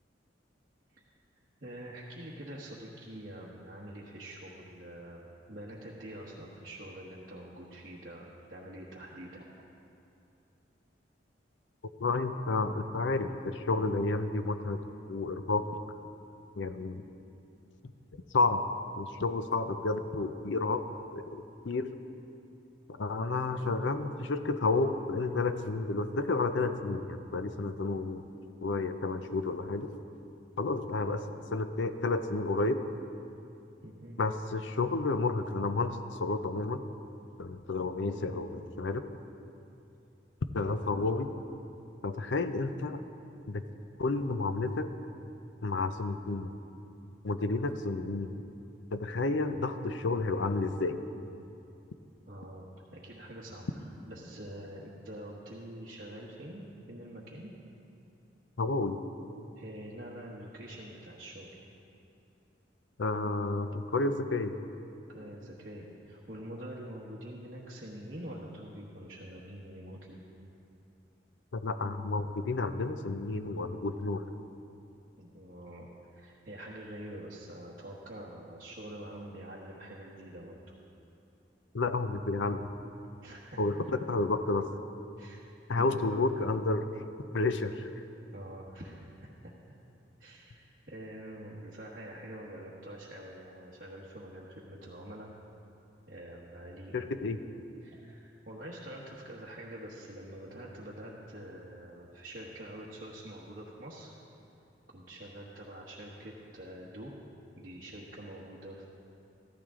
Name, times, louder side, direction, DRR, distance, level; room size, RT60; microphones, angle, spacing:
voice 1, 1.6-9.4 33.8-34.2 37.9-38.4 52.3-56.6 56.9-57.5 59.6-61.5 65.1-70.2 75.2-80.6 83.2-83.6 85.2-85.5 85.7-86.2 88.3-89.0 89.4-89.5 90.2-95.3 96.1-97.3 97.8-104.2 104.9-107.1 107.6-108.8, right 1 dB, 50° right, -7 dB, 1.2 m, -46 dB
voice 2, 12.0-14.8 15.1-15.7 16.6-17.0 18.3-18.6 19.0-20.8 21.1-21.9 22.9-28.2 28.6-29.9 30.6-31.2 31.5-32.8 34.2-36.8 37.4-39.0 40.5-41.3 42.0-43.0 43.5-43.6 44.0-44.9 45.6-46.5 47.2-48.3 48.9-51.0 58.6-59.0 63.0-64.6 71.5-74.2 81.7-82.7 83.6-84.7 85.7-86.9 87.3-87.9 96.9-97.4, left 3 dB, 80° left, 10 dB, 0.6 m, -31 dB
14.0 x 12.0 x 3.7 m, 2.7 s
head